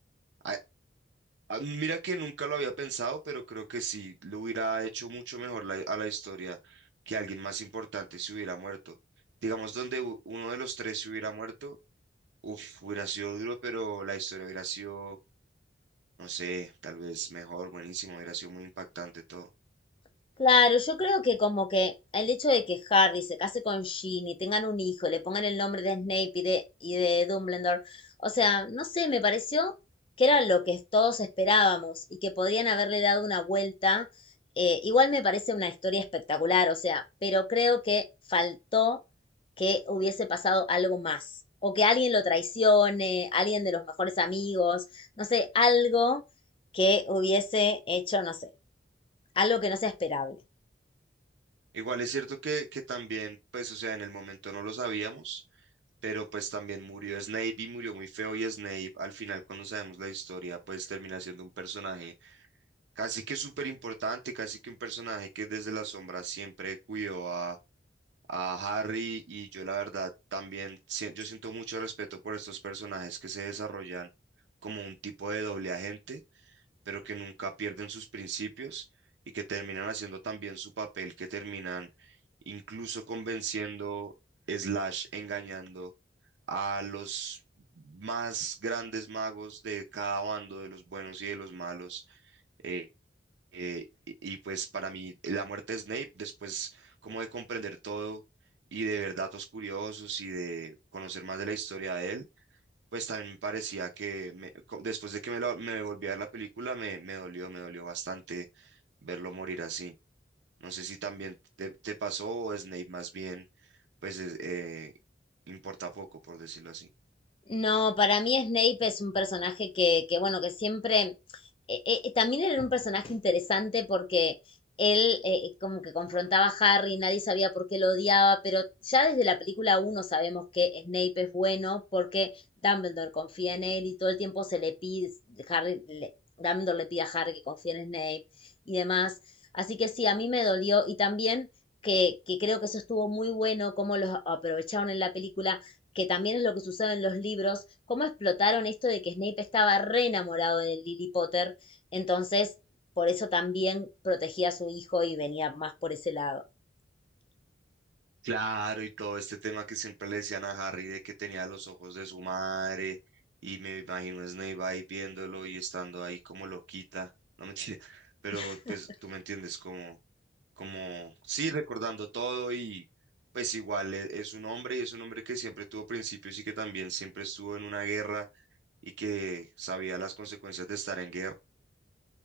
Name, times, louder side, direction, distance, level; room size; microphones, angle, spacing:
voice 1, 1.5-8.9 9.4-11.8 12.4-15.2 16.2-19.5 51.7-55.4 56.0-62.5 63.0-67.6 68.3-74.1 74.6-76.5 76.9-78.8 79.3-82.2 82.5-84.1 84.5-85.9 86.5-87.4 87.8-92.2 92.6-92.9 93.5-93.8 94.2-98.2 98.7-102.3 102.9-109.9 110.6-113.4 114.0-114.9 115.5-116.9 158.2-163.0 163.4-167.1 167.4-170.0 170.6-172.8 173.3-178.3 178.8-181.3, right 4 dB, 85° right, 0.5 m, -36 dB
voice 2, 20.4-29.7 30.2-34.1 34.6-39.0 39.6-41.3 41.6-46.2 46.7-48.5 49.4-50.4 117.5-121.1 121.7-124.3 124.8-132.3 132.6-135.1 135.5-136.1 136.4-138.2 138.7-139.1 139.5-141.5 141.8-145.7 146.0-147.6 147.9-151.5 151.9-152.5 153.0-156.4 168.3-168.8, left 3 dB, 30° left, 0.5 m, -27 dB
3.3 x 2.7 x 3.4 m
head